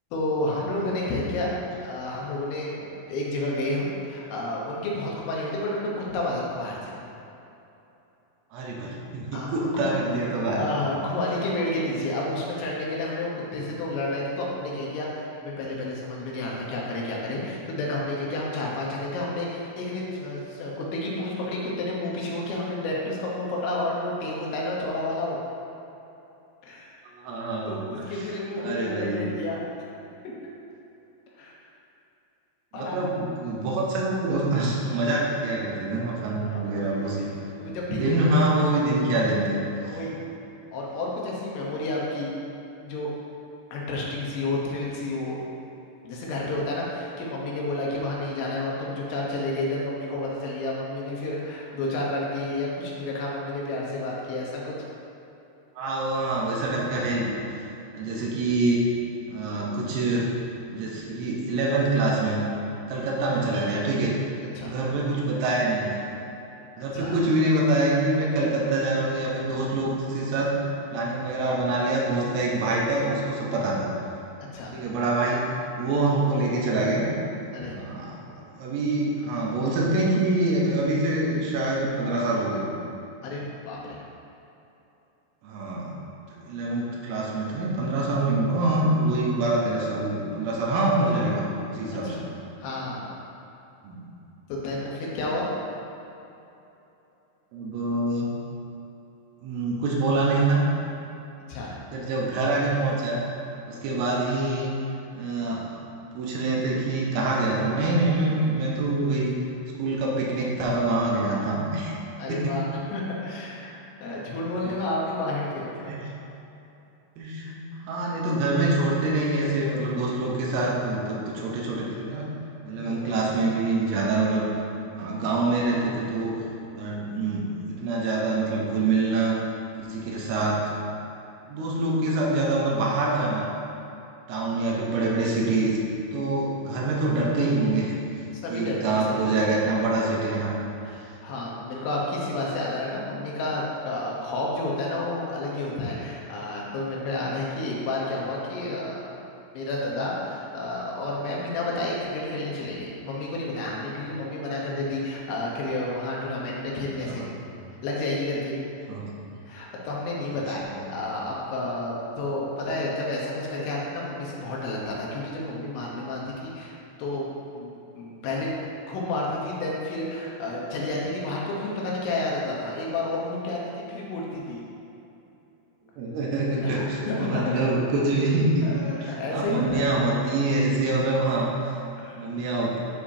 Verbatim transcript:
तो हम लोगों ने क्या किया अ, हम लोगों ने एक जगह गए हम अ, उनके बहुत को पानी होती है बट उनमें कुत्ता पाला था बाहर से। अरे भाई! हाँ, तो कुत्ता खु रख दिया था बाहर। अ, खुबानी के पेड़ के नीचे। अब उसमें चढ़ने के लिए हम लोग कुत्ते से तो लड़ रहे थे, तो हमने क्या किया, हमें पहले-पहले समझ में नहीं आ रहा था क्या करें, क्या करें? तो देन हमने क्या किया, हम चार पाँच जने थे, हमने एक ने च स कुत्ते की पूँछ पकड़ी, कुत्ते ने मुँह पीछे को किया, हमने डायरेक्ट उसका मुँह पकड़ा और वो टेप होता है ना चौड़ा वाला वो, हाँ, हाँ, तो हाँ। उसके पूरे मुँह के अरे ऊपर लपेट भाई! दिया। हाँ, मतलब बहुत सारे मतलब उस मज़ाक किया करते थे ना फन हाँ, वगैरह वही, वो वही। सीन। वो जब दिन क्रिएट हाँ, वो भी दिन क्या दिन थे। वही और और कुछ ऐसी मेमोरी आपकी जो इंटरेस्टिंग सी हो, थ्रिल सी हो? जैसे घर पे होता है ना कि मम्मी ने बोला कि वहां नहीं जाना है और तुम चुपचाप चले गए, देन मम्मी को पता चल गया, मम्मी ने फिर दो चार रख दिए या कुछ नहीं रखा, मम्मी ने प्यार से बात किया, ऐसा कुछ? हाँ, हाँ, वैसा टाइप का है ही। जैसे कि अ, कुछ जैसे कि ग्यारहवीं क्लास में कलकत्ता में चला गया, ठीक है? अच्छा। घर में कुछ बताया नहीं। घर पे अच्छा। कुछ भी नहीं बताया कि मैं कलकत्ता जा रहा हूँ या फिर दोस्त लोग के साथ प्लानिंग वगैरह बना लिया। दोस्त का एक भाई था, उसको सब पता था। अच्छा। ठीक है, बड़ा भाई, वो हमको लेके चला गया। अरे। आ, अभी हाँ बोल सकते हैं कि अभी से शायद पंद्रह साल हो गए। अरे बाप रे। हाँ, ग्यारहवीं क्लास में थे, पंद्रह साल नहीं होगा, हाँ वही बारह तेरह साल, पंद्रह साल हाँ हो जाएगा उसी हिसाब से। अच्छा। हाँ हाँ। तो देन फिर क्या हुआ? अब हम्म, कुछ बोला नहीं था। अच्छा। फिर जब घर आके पहुंचा, उसके बाद ही अ, पूछ रहे थे कि कहाँ गया था। नहीं नहीं, मैं तो वही स्कूल का पिकनिक था वहां गया था मैं। अरे वाह। झूठ बोलने में आप भी माहिर थे मतलब। हाँ, नहीं तो घर में छोड़ते नहीं ऐसे, मतलब दोस्त लोग के साथ तब तो छोटे छोटे थे ना। ग्यारहवीं क्लास में भी ज्यादा मतलब गांव में रहते थे तो अ, उम, इतना ज्यादा मतलब घुल मिलना किसी के साथ, दोस्त लोग के साथ ज्यादा मतलब बाहर जाना, टाउन या फिर बड़े बड़े सिटीज, तो घर में तो डरते ही होंगे सभी कि डरते हैं, कहाँ पे सभी हो जाएगा, डरते हैं। इतना बड़ा सिटी है। हाँ। हाँ, मेरे को आपकी इसी बात से याद आ रहा है ना, मम्मी का क- खौफ जो होता है ना वो अलग ही होता है। आ, तो मेरे को याद है कि एक बार क्या हुआ कि आ, मेरा दादा आ, और मैं बिना बताए क्रिकेट खेलने चले गए, मम्मी को नहीं बताया हमने, क्योंकि मम्मी मना कर देती आ, क्रि- वहाँ टूर्नामेंट में खेलने से हाँ, लग जाएगी करके। हाँ, तो हमने नहीं बताया। अच्छा। आ, अब आ, तो पता है जब ऐसा कुछ करके आते ना, मम्मी से बहुत डर लगता था, क्योंकि जब मम्मी मारने में आती थी तो म, म, पहले खूब मारती थी, देन फिर अ, चली जाती थी बाहर, तो फिर पता नहीं क्या याद आता था, एक बार और घूम के आती थी फिर कूटती थी। मतलब कुछ भी। हाँ, ऐसे ही होता है। मम्मियाँ होती ही ऐसी है, मतलब हाँ, मम्मियाँ होती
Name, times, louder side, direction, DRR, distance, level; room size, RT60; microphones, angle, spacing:
voice 1, 0.1-1.6 1.8-6.9 9.3-9.5 9.7-9.9 10.5-25.4 26.6-27.0 27.7-29.7 31.4-31.5 32.7-33.0 36.4-37.3 37.6-38.3 39.8-40.2 40.7-42.3 42.8-43.1 43.7-45.4 46.0-54.8 64.6-64.7 66.8-67.2 74.5-74.8 77.5-77.8 83.2-84.0 92.0-92.2 92.6-93.0 94.5-95.5 101.5-101.7 112.2-115.9 122.8-123.4 138.4-139.4 140.8-149.1 149.5-157.3 157.8-158.6 159.5-168.5 168.9-174.6 176.6-177.8 178.6-180.4 182.0-182.5, left 2 dB, 80° left, -3 dB, 3.6 m, -30 dB
voice 2, 8.5-10.6 27.2-27.8 28.6-29.3 32.7-37.3 37.9-39.6 55.8-57.4 57.9-58.8 59.3-60.3 60.7-62.4 62.9-64.1 64.6-65.9 66.8-73.9 74.7-75.5 75.8-77.1 77.7-82.6 85.4-85.9 86.3-92.2 93.8-94.0 97.5-98.3 99.4-100.7 101.9-103.2 103.6-104.7 105.2-105.8 106.2-109.4 109.8-111.9 112.3-112.5 114.6-114.7 115.9-116.1 117.2-122.3 122.7-124.5 124.9-126.3 126.7-127.5 127.8-129.4 129.8-130.8 131.5-133.5 134.3-135.8 136.1-137.9 138.5-140.5 157.0-157.3 158.9-159.2 160.7-160.9 176.0-178.9 179.3-181.8 182.1-182.8, right 2 dB, 85° right, -3 dB, 3.7 m, -25 dB
11.5 x 5.0 x 2.8 m, 2.9 s
omnidirectional pair, 5.7 m